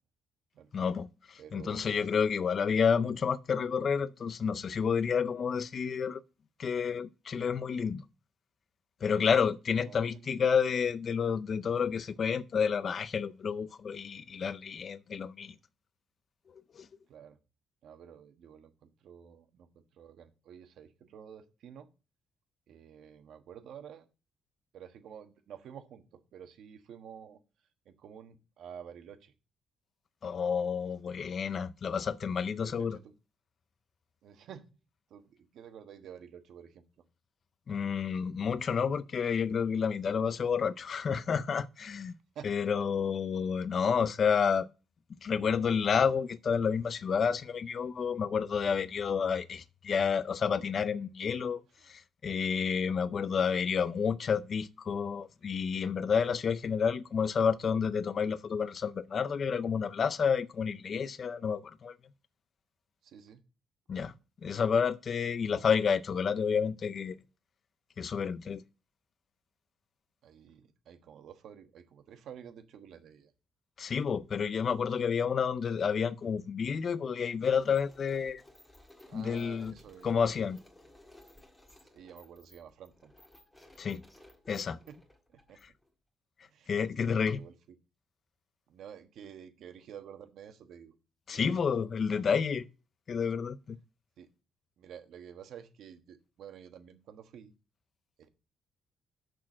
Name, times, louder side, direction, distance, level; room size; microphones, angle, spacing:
voice 1, 0.7-6.2 6.6-8.0 9.0-15.6 16.8-16.9 30.2-33.0 37.7-42.1 42.4-44.7 45.2-51.6 51.9-61.9 63.9-64.1 64.4-67.2 68.0-68.6 73.8-78.4 79.1-79.7 80.0-80.6 83.8-84.0 84.5-84.8 86.7-87.4 91.3-92.6 93.1-93.8, left 6 dB, 35° left, 0.5 m, -30 dB
voice 2, 1.4-2.1 9.8-10.3 17.1-17.4 17.8-21.9 22.7-24.1 24.7-27.4 27.8-29.3 32.6-33.1 34.2-34.7 35.1-36.8 42.3-42.8 51.8-51.9 63.0-63.4 70.2-73.3 79.1-80.4 81.9-83.1 84.9-85.0 85.3-85.6 86.5-87.8 88.7-90.9 91.3-91.8 94.2-94.3 94.8-97.5 98.2-98.3, right 8 dB, 65° right, 1.3 m, -50 dB
sound 1, 77.4-85.9, left 1 dB, 10° left, 1.7 m, -58 dB
6.6 x 6.2 x 7.3 m
cardioid pair, 155°, 0 cm